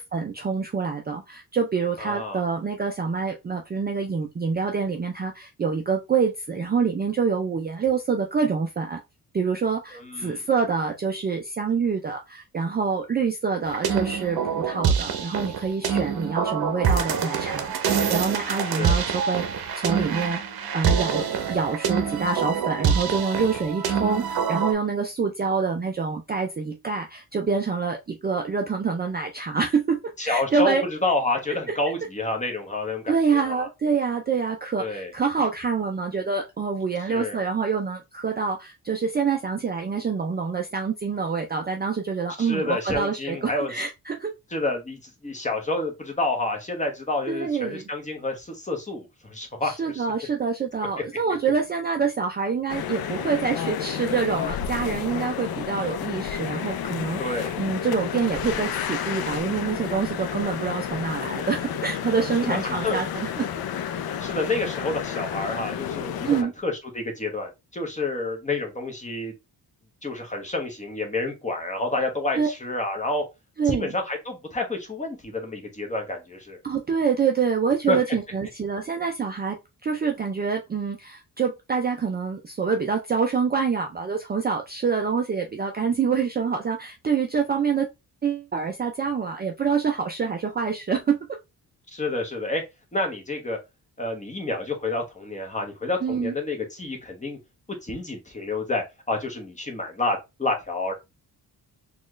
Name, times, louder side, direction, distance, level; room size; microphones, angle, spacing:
voice 1, 0.0-9.0 9.3-20.4 20.7-30.8 31.7-31.8 33.1-44.3 47.3-47.8 49.6-63.5 66.2-66.5 72.4-72.5 73.6-73.9 76.6-79.6 79.8-87.9 88.2-91.4 96.0-96.3, right 5 dB, 25° right, 0.4 m, -26 dB
voice 2, 2.0-2.4 9.9-10.4 18.8-19.0 30.2-33.7 34.8-35.1 37.1-37.4 42.4-43.7 44.5-50.1 57.2-57.6 62.4-63.0 64.2-69.3 70.0-73.2 73.7-76.6 77.9-78.0 91.9-92.6 92.9-93.6 94.0-97.4 97.8-100.9, left 2 dB, 20° left, 1.0 m, -29 dB
sound 1, 13.6-24.7, right 7 dB, 65° right, 0.7 m, -26 dB
sound 2, 52.7-66.4, left 8 dB, 65° left, 0.5 m, -31 dB
4.2 x 2.4 x 3.1 m
wide cardioid pair, 140°, 40 cm